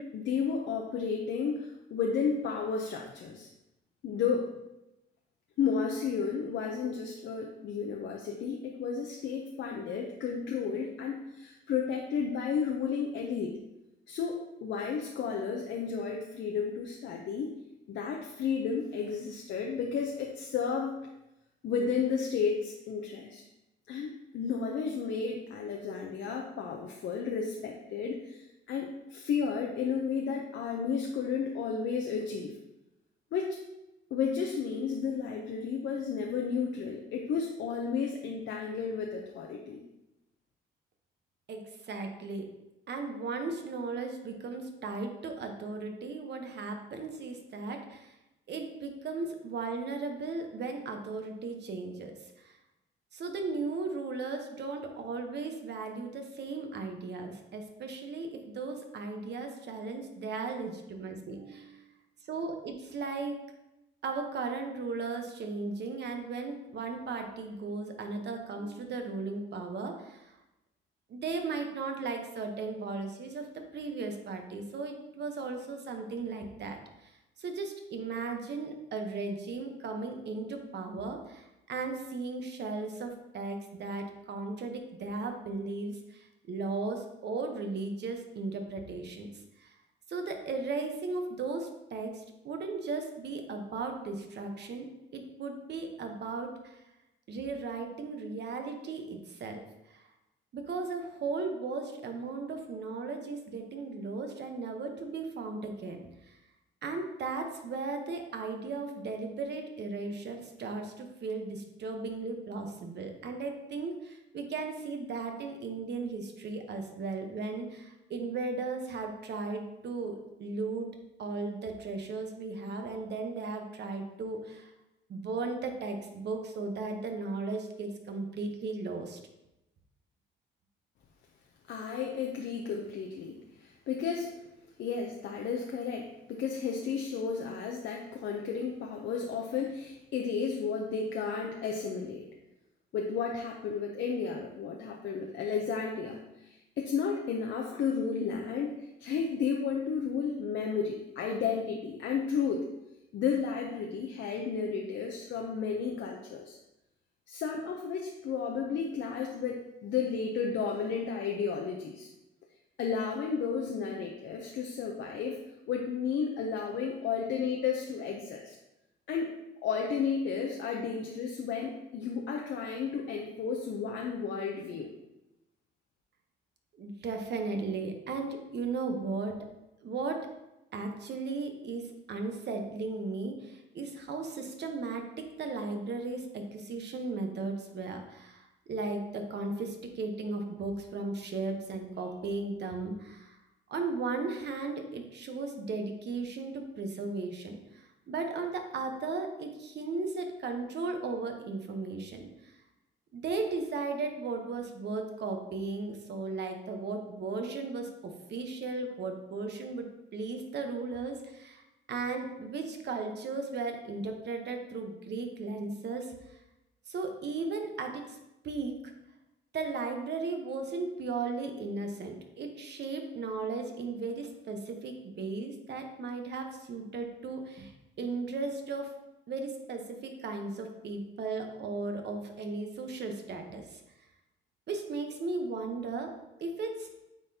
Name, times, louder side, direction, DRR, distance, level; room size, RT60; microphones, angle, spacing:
voice 1, 0.0-3.5 4.0-4.5 5.6-13.6 14.1-17.6 17.9-20.9 21.6-23.4 23.9-32.6 33.3-33.6 34.1-39.8 131.7-134.3 134.8-142.3 142.9-152.7 153.1-156.6 157.3-162.1 162.8-165.4 165.7-168.5 169.1-169.3 169.6-174.9, left 6 dB, 70° left, 0 dB, 0.7 m, -33 dB
voice 2, 41.5-42.5 42.9-48.1 48.5-52.6 53.1-61.8 62.3-63.5 64.0-70.3 71.1-77.1 77.4-89.3 89.6-89.7 90.1-96.8 97.3-100.0 100.5-106.4 106.8-124.7 125.1-129.2 176.8-179.5 179.8-180.3 180.7-193.4 193.7-202.5 203.1-211.6 211.9-216.4 216.9-218.2 218.4-218.9 219.5-227.7 228.0-228.9 229.3-233.8 234.7-237.0, right 3 dB, 60° right, 5 dB, 1.0 m, -36 dB
8.9 x 3.8 x 2.8 m, 0.93 s
cardioid pair, 90°, 20 cm